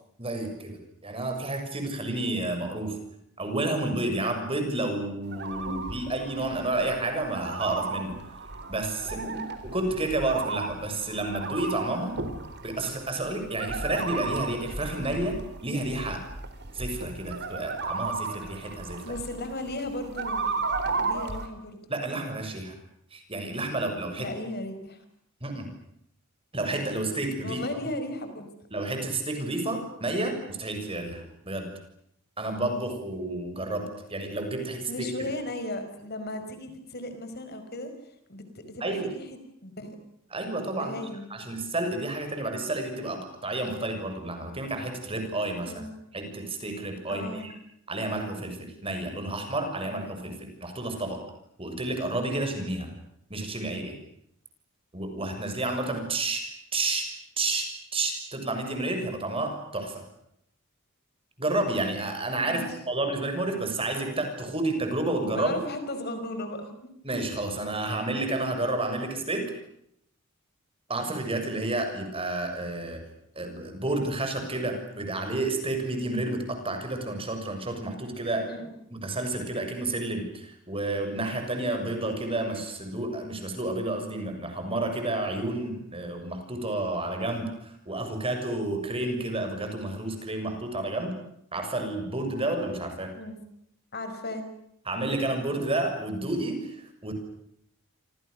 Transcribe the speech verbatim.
زيك كده، يعني أنا في حاجات كتير بتخلّيني مقروف، أولها من البيض، يعني أنا البيض لو فيه أي نوع من أنواع أي حاجة ما هاقرف منه، بس وكنت كده، كده باقرف من اللحمة، بس لمّا تدوقي طعمها ب أصل أصل أقول لِك يعني الفراخ بيبقى ليها ريحة، الفراخ النيّة ليها ريحة زفرة كده، بتبقى طعمها زفر، ريحتها زفرة. بس اللحمة ليها برضه ليها ريحة برضه. لأ اللحمة ما لهاش ريحة، يعني اللحمة لو لو لأ حت ليها ريحة. إمم، لو حتة لو steak والله نضيف ليها ريحة بجد. لو حتة steak نضيفة نيّة مستحيل فيها ريحة بجد، أنا باطبخ وجرّبت، يعني لو جبت حتة مش steak وهي كده نيّة، لمّا تيجي تتسلق مثلًا أو كده بت بتبقى في أيوه. ريحة ب أيوه طبعًا، عشان بهايم. عشان السلق دي حاجة تانية، وبعدين السلق دي بتبقى قطعية مختلفة برضه باللحمة، باكلمِك على حتة rib eye مثلًا، حتة steak rib eye آه. عليها ملح وفلفل، نيّة لونها أحمر عليها ملح وفلفل، محطوطة في طبق، وقُلت لِك قرّبي كده شميها، مش هتشمي أي ريحة، و وهتنزّليها على النار تعمل تطلع medium rare هيبقى طعمها تحفة. جرّبي يعني أ أنا عارف ماشي. الموضوع بالنسبة لِك مقرف، بس عايزِك ت تخوضي التجربة وتجرّبي. باجرّب حتّة صغنونة بقى. ماشي خلاص، أنا هاعمل لِك أنا هاجرّب أعمل لِك steak. عارفة فيديوهات اللي هي يبقى آآ آآ بورد خشب كده ويبقى عليه steak medium rare متقطّع كده ترانشات، ترانشات ومحطوط كده إمم. متسلسل كده أكنه سلِّم، والناحية التانية بيضة كده مسلوقة مش مسلوقة، بيضة قصدي م محمّرة كده عيون آآ ومحطوطة على جنب، وأفوكاتو crane كده، أفوكاتو مهروس crane محطوط على جنب، عارفة البورد ده والّا مش عارفاه؟ إمم، عارفاه. هاعمل لِك أنا البورد ده وتدوقي وت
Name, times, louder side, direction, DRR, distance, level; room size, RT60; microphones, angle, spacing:
voice 1, 0.2-3.0 3.4-8.2 8.7-9.3 9.6-12.2 12.6-16.2 16.7-19.0 21.9-22.8 23.1-24.3 25.4-25.7 26.5-27.6 28.7-31.7 32.4-34.9 38.8-39.1 40.3-40.9 41.3-45.8 46.1-47.5 47.9-51.2 51.6-52.9 53.3-54.0 54.9-60.0 61.4-65.6 67.0-69.5 70.9-73.0 73.3-78.5 78.9-91.1 91.5-93.1 94.8-97.1, right 2 dB, 25° right, 5 dB, 6.8 m, -30 dB
sound 1, 5.2-21.5, right 4 dB, 55° right, 3.8 m, -34 dB
voice 2, 5.7-6.1 9.1-9.5 19.0-20.5 20.8-21.8 24.2-25.0 27.4-28.5 34.9-37.9 38.3-40.0 40.7-41.5 45.7-45.9 47.1-47.5 62.4-62.8 65.3-66.9 78.5-78.7 93.1-93.4 93.9-94.4, left 1 dB, 50° left, 9 dB, 5.3 m, -36 dB
28.5 x 27.0 x 6.7 m, 0.73 s
head